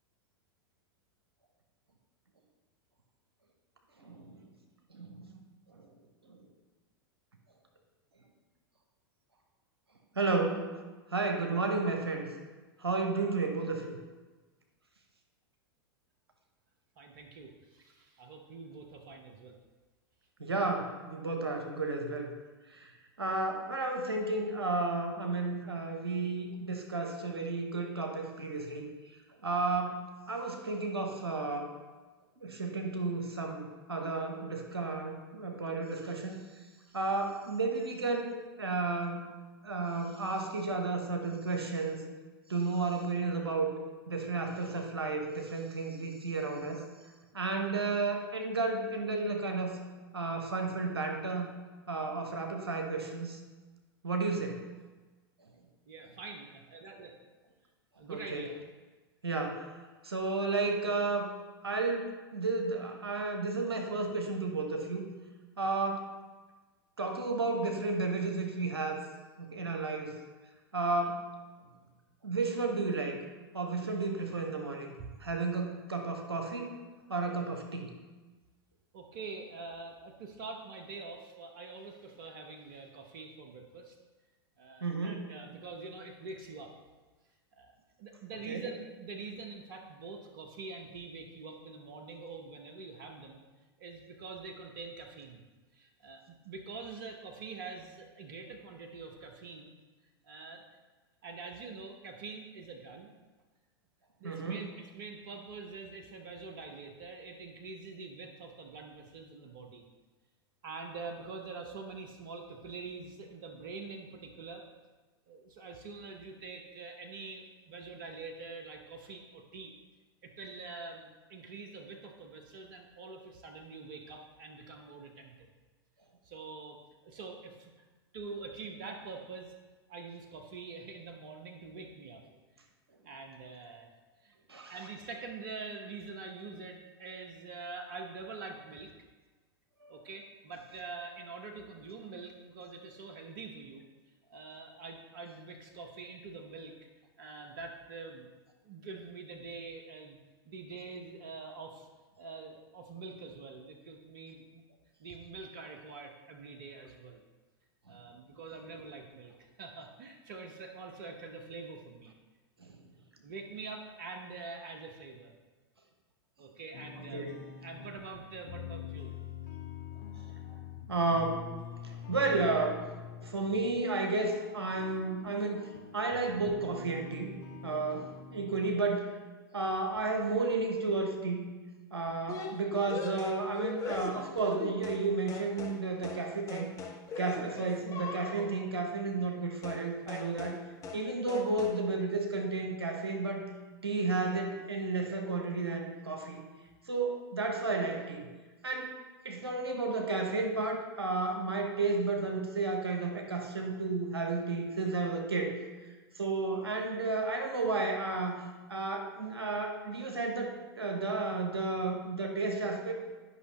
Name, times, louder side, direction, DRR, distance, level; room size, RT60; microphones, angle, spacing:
voice 1, 4.0-4.4 4.9-5.3 5.7-5.9 6.3-6.4 10.2-10.7 11.1-12.3 12.8-13.9 20.4-22.3 22.7-22.9 23.2-28.9 29.4-31.7 32.4-33.6 33.9-36.4 36.9-38.3 38.6-39.3 39.6-42.0 42.5-43.7 44.1-46.8 47.3-49.8 50.1-51.5 51.9-53.4 54.0-54.6 58.1-58.5 59.2-59.7 60.0-61.3 61.6-65.1 65.6-66.1 67.0-69.0 69.4-70.2 70.7-71.2 72.2-73.2 73.5-74.9 75.2-76.7 77.1-77.9 84.8-85.2 88.5-88.6 104.2-104.6 134.5-134.8 139.8-139.9 162.6-162.8 167.0-167.3 170.9-171.4 171.8-172.8 173.2-175.7 175.9-177.3 177.6-179.1 179.5-181.4 181.9-186.7 187.2-190.6 190.9-193.5 193.8-196.4 196.9-198.3 198.6-198.9 199.2-205.6 206.2-212.9, right 3 dB, 80° right, 3 dB, 1.1 m, -32 dB
voice 2, 17.0-19.6 55.9-57.1 58.0-58.6 75.0-75.1 78.9-83.9 84.6-86.7 87.6-93.4 93.8-95.4 95.7-99.7 100.2-100.6 101.2-103.1 104.2-109.8 110.6-114.6 115.3-119.7 120.2-125.5 126.2-127.7 128.1-129.5 129.9-132.2 133.0-133.9 134.2-134.4 134.7-138.9 139.9-143.8 144.3-146.7 147.2-148.3 148.6-150.2 150.5-151.9 152.2-154.6 155.0-157.2 157.9-162.1 162.6-162.7 163.2-165.3 166.4-169.1, right 4 dB, 50° right, 3 dB, 0.9 m, -45 dB
sound 1, 166.7-178.7, left 7 dB, 50° left, 1.0 m, -45 dB
sound 2, 182.3-185.0 185.3-185.8 186.0-186.2 186.5-188.6 189.6-189.8 190.1-190.6 190.8-191.0 191.3-191.8, left 4 dB, 25° left, 1.0 m, -40 dB
11.0 x 5.7 x 3.2 m, 1.3 s
figure-of-eight pair, 95°, 13 cm